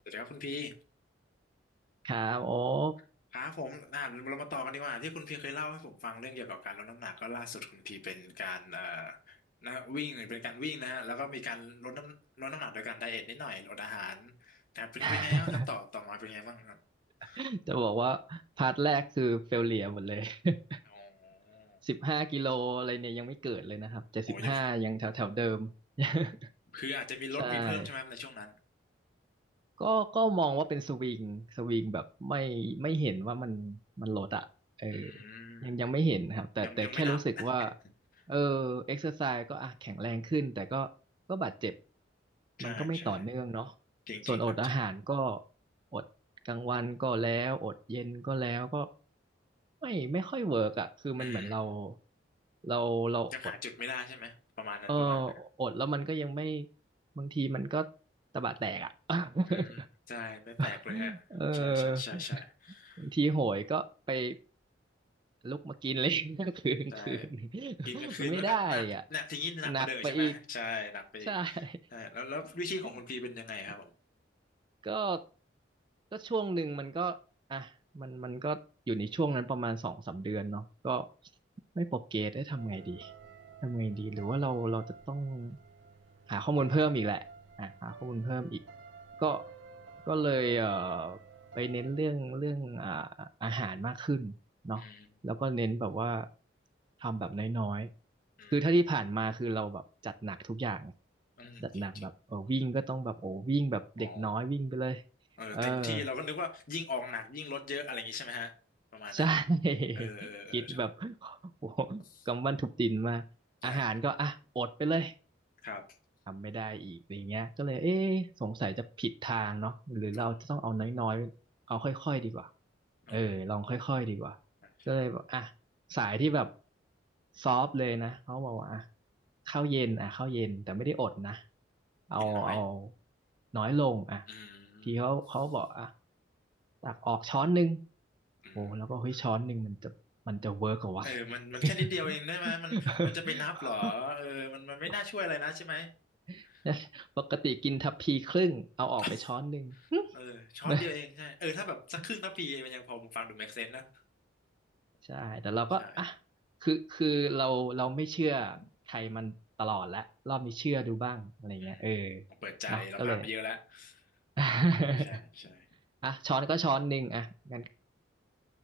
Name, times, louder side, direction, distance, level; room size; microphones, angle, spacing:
voice 1, 0.1-0.7 3.3-16.8 17.2-17.5 20.9-21.8 24.3-24.6 26.1-26.2 26.7-28.5 34.9-35.7 36.6-37.2 42.6-43.2 44.1-44.4 51.2-51.5 53.3-55.2 59.5-59.8 60.1-61.1 61.5-63.1 66.9-67.3 67.8-68.8 69.1-71.6 71.9-73.9 94.8-95.1 98.4-98.6 101.4-102.1 104.0-104.3 105.4-108.5 108.9-109.3 110.0-110.8 113.6-113.8 115.6-115.8 120.1-120.3 123.1-123.2 132.2-132.6 134.3-135.0 138.4-138.8 139.1-139.2 141.0-145.9 146.4-146.6 149.0-149.1 150.1-153.8 155.8-155.9 161.6-161.9 162.4-164.0 165.0-165.6, left 4 dB, 50° left, 1.1 m, -39 dB
voice 2, 2.0-2.9 15.0-15.7 17.4-20.8 21.8-25.7 26.0-26.4 27.4-27.9 29.8-34.5 34.8-35.1 35.6-37.7 38.3-40.9 41.3-41.7 42.6-43.7 44.2-45.4 45.9-46.0 46.4-48.9 49.8-51.9 52.6-53.3 54.9-56.7 57.2-57.9 58.3-59.9 60.6-62.4 63.0-64.4 65.4-69.0 69.6-70.3 71.3-71.8 74.8-75.2 76.1-77.2 77.5-78.6 78.9-81.1 81.8-83.1 83.6-85.6 86.3-87.2 87.6-88.6 89.2-89.4 90.1-91.2 91.5-94.3 94.6-94.8 95.2-96.3 97.0-97.9 98.5-100.9 101.6-105.0 105.5-106.1 109.1-113.2 113.6-115.1 116.3-121.3 121.7-122.5 123.1-124.4 124.9-125.5 125.9-126.5 127.4-128.8 129.5-131.4 132.1-132.9 133.5-134.3 134.8-135.9 136.8-137.8 138.6-139.9 140.3-141.2 141.6-141.8 142.0-142.1 142.5-143.9 144.9-145.0 146.3-150.1 150.6-150.9 155.1-156.2 156.6-158.6 158.9-162.2 162.7-163.3 164.4-165.2 166.0-167.7, right 3 dB, 25° right, 0.3 m, -32 dB
sound 1, 82.6-92.0, right 5 dB, 85° right, 1.0 m, -51 dB
8.2 x 3.0 x 4.9 m
head